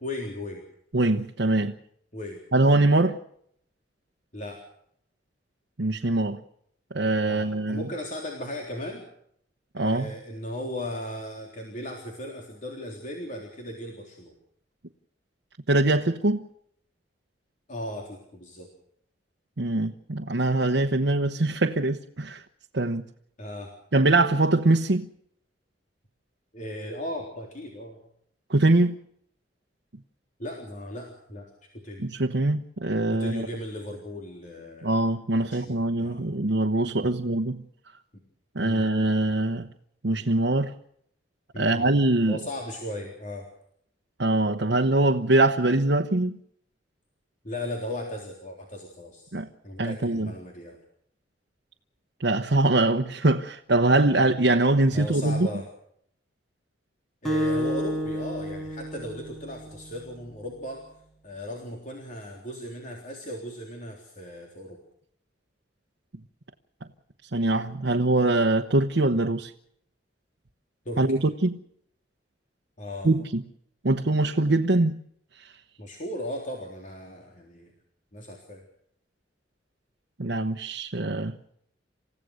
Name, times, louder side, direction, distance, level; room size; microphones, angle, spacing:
voice 1, 0.0-0.6 2.1-2.4 4.3-4.6 7.2-9.1 9.8-14.3 17.7-18.7 23.4-23.7 26.5-28.0 30.4-32.0 33.1-36.2 37.0-37.2 38.6-38.9 41.5-41.9 42.3-43.5 47.4-49.3 49.6-50.8 54.9-55.7 57.2-60.8 61.2-64.8 70.9-71.0 72.8-73.1 75.8-77.7 78.1-78.6, left 1 dB, 45° left, 3.7 m, -37 dB
voice 2, 0.9-1.7 2.5-3.2 5.8-6.4 6.9-7.8 9.7-10.1 15.7-16.4 19.6-22.4 22.7-23.0 23.9-25.1 28.5-28.9 32.0-33.5 34.8-37.6 38.5-39.7 40.0-40.7 41.6-42.4 44.2-46.4 49.3-49.5 49.8-50.3 52.2-55.5 67.3-69.5 71.0-71.6 73.0-73.4 73.8-75.0 75.4-75.5 80.2-81.3, right 2 dB, 70° right, 1.1 m, -23 dB
Acoustic guitar, 57.2-60.0, equal, ahead, 4.6 m, -30 dB
28.5 x 16.0 x 6.5 m
head